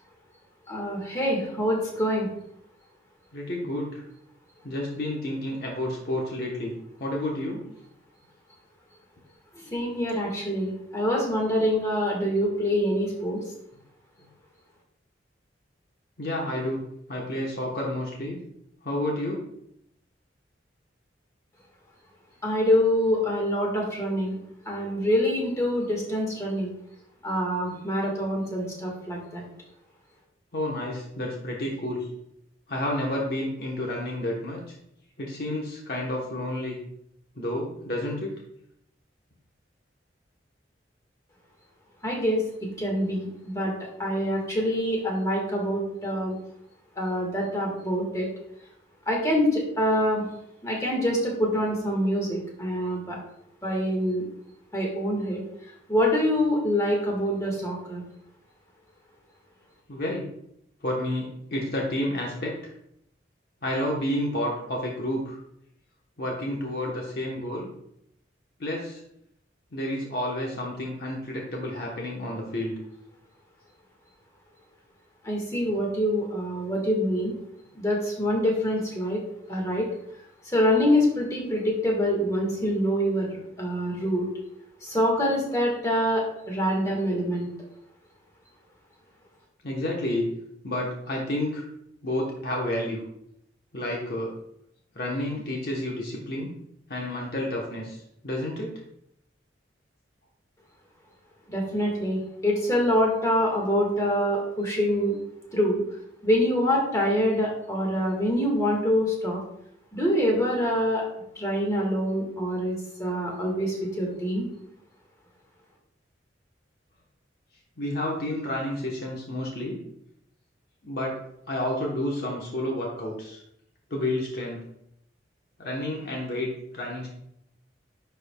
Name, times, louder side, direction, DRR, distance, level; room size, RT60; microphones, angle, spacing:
voice 1, 0.7-2.3 9.7-13.4 22.4-24.4 24.6-26.7 27.2-29.4 42.0-42.4 42.8-43.7 44.0-46.3 47.0-48.3 49.1-50.2 50.6-53.2 53.6-54.2 54.7-55.4 55.9-58.0 75.2-77.3 77.7-79.2 79.5-79.9 80.5-84.3 84.8-87.5 101.5-105.2 105.5-105.8 106.2-109.4 109.9-111.0 111.3-114.4, equal, 15° left, -2 dB, 1.6 m, -25 dB
voice 2, 3.3-4.0 4.6-6.7 7.0-7.6 16.2-16.8 17.1-18.4 18.8-19.5 30.5-32.1 32.7-34.7 35.2-36.8 37.4-38.3 59.9-60.2 60.8-62.7 63.6-65.4 66.2-67.7 68.6-69.0 69.7-72.8 89.6-90.3 90.6-91.6 92.0-93.0 93.7-94.3 94.9-96.5 96.9-98.7 117.8-119.8 120.8-121.2 121.5-123.4 123.9-124.6 125.6-127.1, left 1 dB, 55° left, -2 dB, 1.0 m, -30 dB
10.0 x 4.5 x 2.2 m, 0.76 s
head